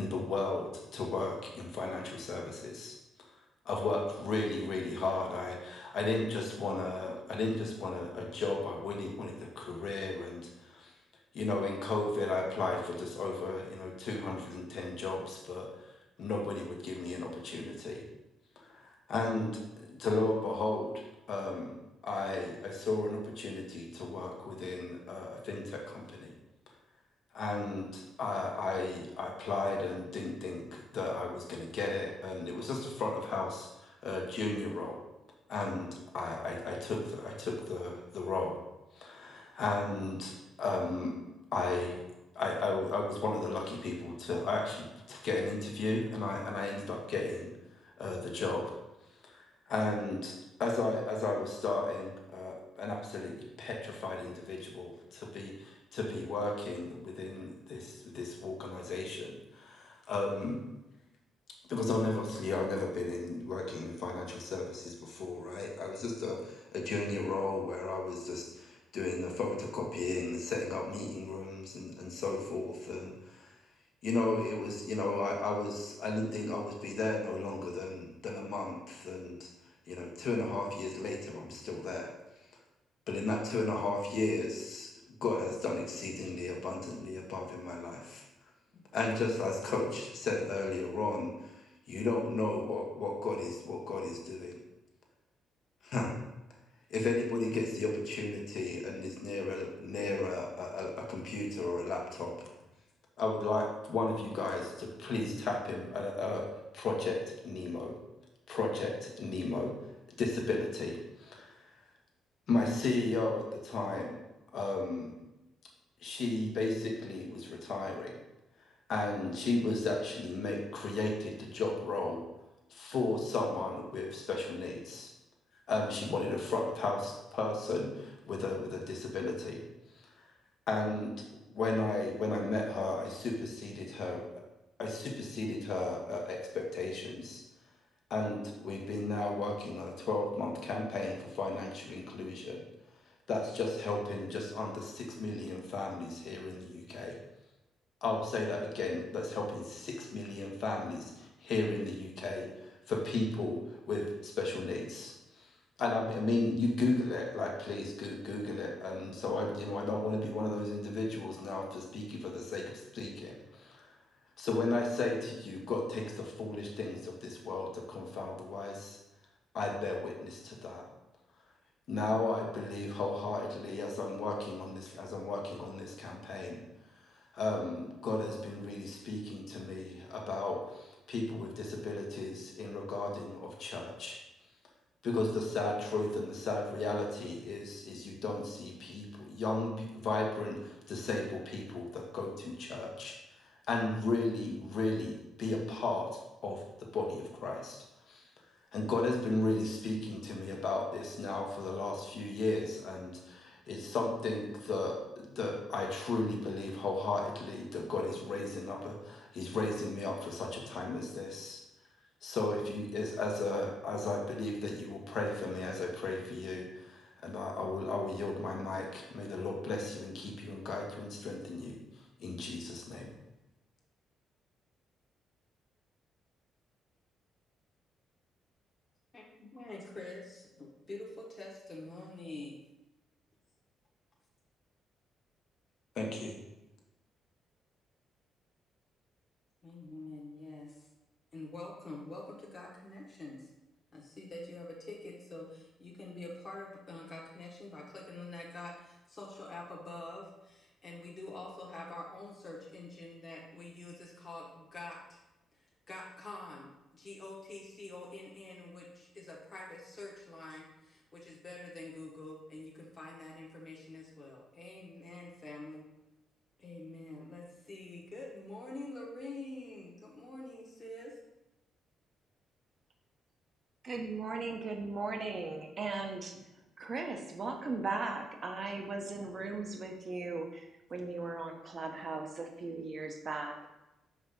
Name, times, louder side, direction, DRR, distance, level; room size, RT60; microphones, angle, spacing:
voice 1, 0.0-3.0 3.6-10.9 11.3-15.8 16.2-18.0 18.6-21.7 22.0-26.3 27.3-35.0 35.5-38.6 38.9-41.2 41.5-42.0 42.3-47.5 47.8-48.7 49.2-60.6 61.7-73.5 74.0-79.5 79.9-82.1 83.1-84.9 85.2-88.2 88.9-91.6 91.9-94.6 95.8-96.1 96.9-102.3 103.2-106.5 106.7-107.9 108.5-109.7 110.2-111.7 112.5-114.2 114.5-115.1 116.0-118.2 118.9-122.2 122.7-125.1 125.7-129.6 130.0-130.1 130.7-134.3 134.8-137.4 138.1-142.6 143.3-147.2 148.0-155.5 155.8-163.9 164.4-169.0 169.5-170.8 171.9-176.6 177.3-184.2 185.0-193.2 193.7-198.2 198.7-211.6 212.2-221.8 222.2-223.1 236.0-236.3, left 3 dB, 65° left, 0 dB, 1.3 m, -35 dB
voice 2, 229.1-232.6 239.6-240.9 241.3-243.5 243.9-255.2 255.5-256.7 256.9-265.8 266.6-271.2, left 2 dB, 30° left, -4 dB, 1.3 m, -47 dB
voice 3, 273.8-276.5 276.8-283.7, right 3 dB, 45° right, 3 dB, 0.8 m, -38 dB
5.6 x 4.9 x 3.8 m, 0.96 s
cardioid pair, 90°, 0 cm